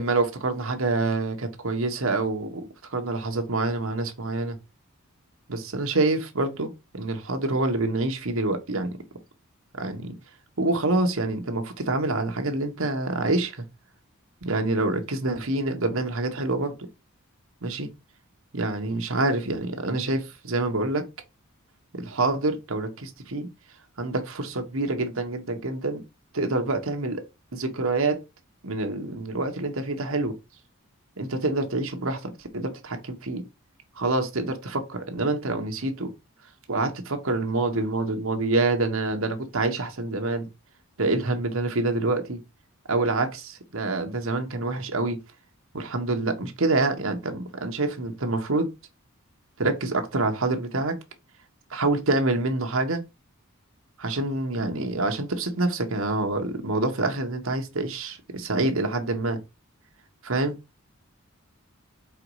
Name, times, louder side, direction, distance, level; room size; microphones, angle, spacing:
voice 1, 0.0-4.6 5.5-8.9 9.7-10.1 10.6-13.6 14.4-16.7 17.6-17.9 18.5-21.1 21.9-23.5 24.0-26.0 26.3-27.2 27.5-28.2 28.6-30.4 31.2-33.4 33.9-36.1 36.7-40.5 41.0-42.4 42.9-45.2 45.7-48.7 49.6-51.0 51.7-53.0 54.0-59.4 60.2-60.6, right 2 dB, 70° right, 1.3 m, -26 dB
4.8 x 4.1 x 4.8 m
head